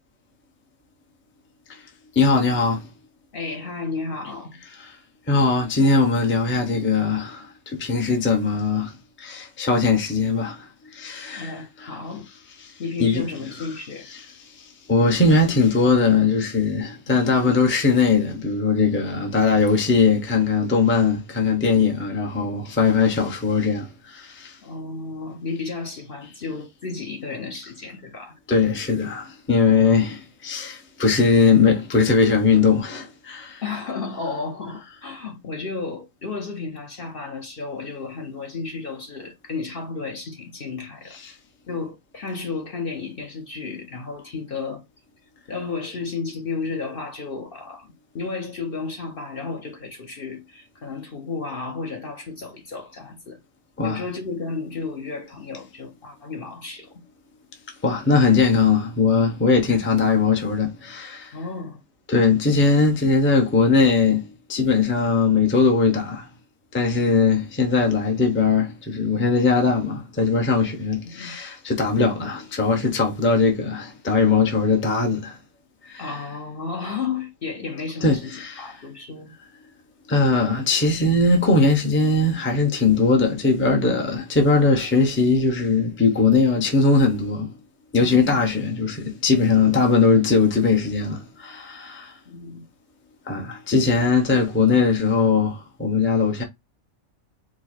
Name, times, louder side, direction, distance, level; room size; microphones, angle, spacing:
voice 1, 2.1-2.9 4.8-4.9 5.3-12.0 12.7-13.2 14.1-24.6 28.5-33.6 41.1-41.3 53.8-54.0 57.8-61.3 62.1-66.3 66.7-75.4 75.8-76.1 78.0-78.7 80.1-87.5 87.9-92.2 93.3-96.4, left 4 dB, 10° left, 0.6 m, -20 dB
voice 2, 3.3-4.6 11.3-12.3 12.8-14.1 17.1-17.2 24.6-28.4 29.8-29.9 33.6-41.4 41.7-44.8 45.5-53.4 53.8-57.0 59.7-59.8 61.3-61.8 71.1-71.3 76.0-79.3 83.8-84.2 88.0-88.5 92.3-92.6, left 4 dB, 45° left, 0.9 m, -33 dB
4.8 x 2.2 x 4.3 m
omnidirectional pair, 1.5 m